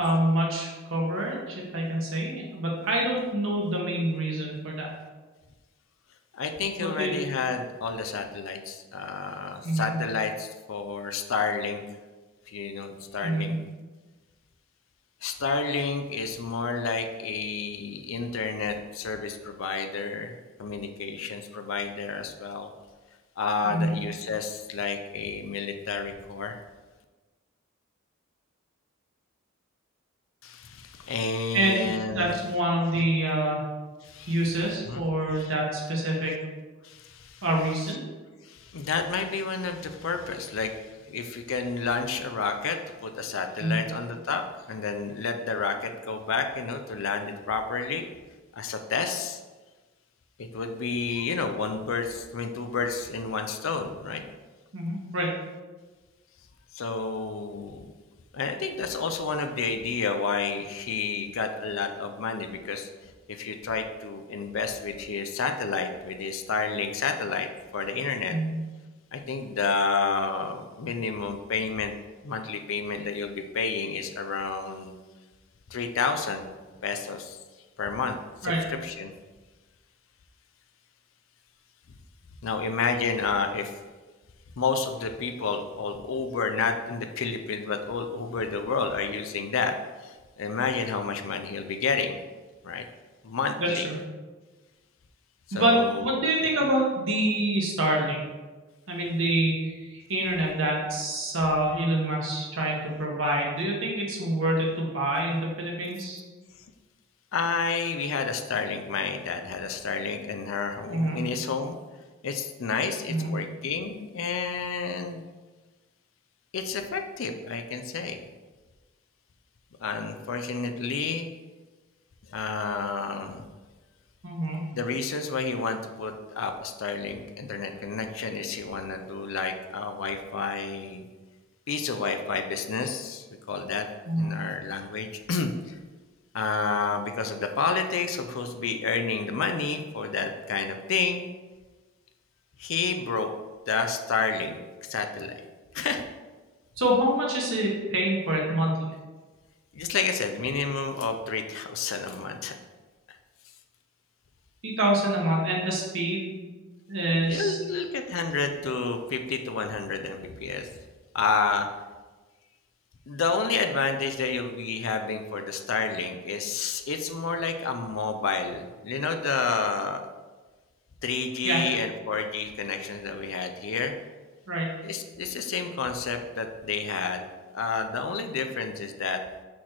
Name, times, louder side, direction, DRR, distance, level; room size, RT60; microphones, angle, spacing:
voice 1, 0.0-4.9 6.8-7.1 9.6-9.9 13.2-13.5 23.6-24.0 31.5-33.7 34.3-36.4 37.4-38.0 43.6-43.8 54.7-55.3 68.3-68.5 78.4-78.6 93.6-94.0 95.5-98.2 98.9-106.2 110.9-111.2 113.1-113.3 124.2-124.6 134.0-134.3 146.8-148.7 154.6-156.4 156.9-157.6 171.4-171.6 174.5-174.7, right 1 dB, 75° right, -1 dB, 1.6 m, -26 dB
voice 2, 6.3-11.8 12.5-13.6 15.2-22.7 23.4-26.6 30.4-32.4 32.9-33.0 34.0-34.4 34.9-35.0 35.3-35.5 36.8-37.4 38.4-40.8 41.1-48.1 48.5-49.4 50.4-54.2 56.7-57.8 58.3-62.9 63.3-68.4 69.1-71.9 72.2-74.9 75.7-76.5 76.8-77.4 77.8-79.1 82.4-83.7 84.6-89.8 90.0-92.1 92.6-92.8 93.2-93.9 95.5-96.3 107.3-111.8 112.2-115.2 116.5-118.2 119.8-121.3 122.3-123.4 124.7-131.0 131.7-133.9 134.2-135.8 136.3-141.3 142.6-143.3 143.7-144.6 144.9-145.3 145.7-146.0 149.7-152.6 157.3-160.7 161.1-161.7 163.1-170.0 171.0-173.9 174.8-177.3 177.5-179.2, left 5 dB, 80° left, 6 dB, 0.5 m, -30 dB
6.2 x 6.1 x 3.0 m, 1.3 s
head